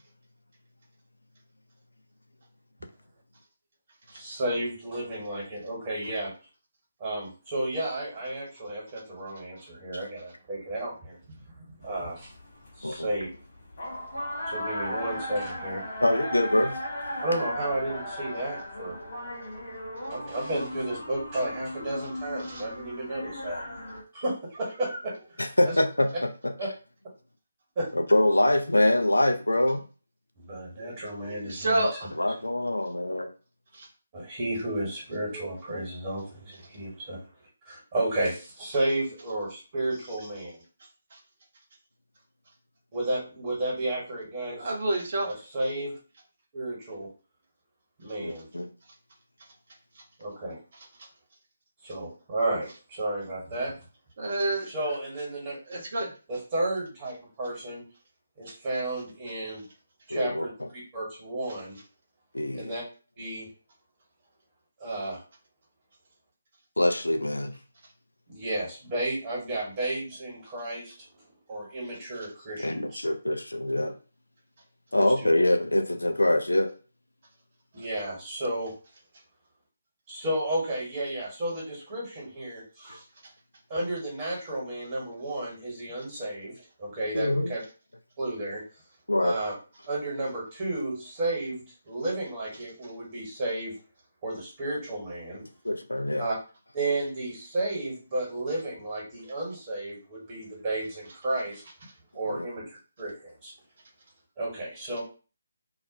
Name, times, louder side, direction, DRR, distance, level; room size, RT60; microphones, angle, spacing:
voice 1, 4.1-6.3 7.0-11.2 11.8-12.3 12.7-13.3 14.4-15.8 17.2-19.0 20.1-23.6 24.1-25.1 25.6-25.7 26.6-26.7 27.7-27.9 30.4-32.0 34.1-37.2 37.6-40.5 42.9-44.7 45.2-45.9 46.5-47.1 48.0-48.5 50.2-50.6 51.8-53.7 54.6-55.5 56.3-57.8 58.4-59.6 60.1-61.8 62.5-62.8 63.2-63.5 64.8-65.2 68.3-71.1 71.5-73.0 74.9-75.3 77.7-78.7 80.1-83.0 83.7-87.6 88.2-88.6 89.2-89.5 89.9-93.7 94.2-95.4 96.2-96.4 96.7-101.6 102.1-103.5 104.4-105.0, right 1 dB, 30° right, -5 dB, 1.2 m, -32 dB
sound 1, 11.8-24.0, left 1 dB, 55° left, 0.7 m, -37 dB
voice 2, 16.0-16.8 25.4-26.3 27.9-29.8 32.1-33.3 48.2-48.7 60.1-60.4 62.3-62.7 66.8-67.5 72.6-73.9 74.9-76.7 87.1-87.5 89.1-89.4 95.6-96.3 102.3-102.5, left 1 dB, 80° left, 6 dB, 0.4 m, -24 dB
voice 3, 31.2-32.1 33.8-33.9 44.6-45.3 54.2-54.7 55.7-56.1, right 2 dB, 50° right, 0 dB, 0.8 m, -28 dB
2.4 x 2.1 x 2.6 m, 0.35 s
figure-of-eight pair, 145°, 0 cm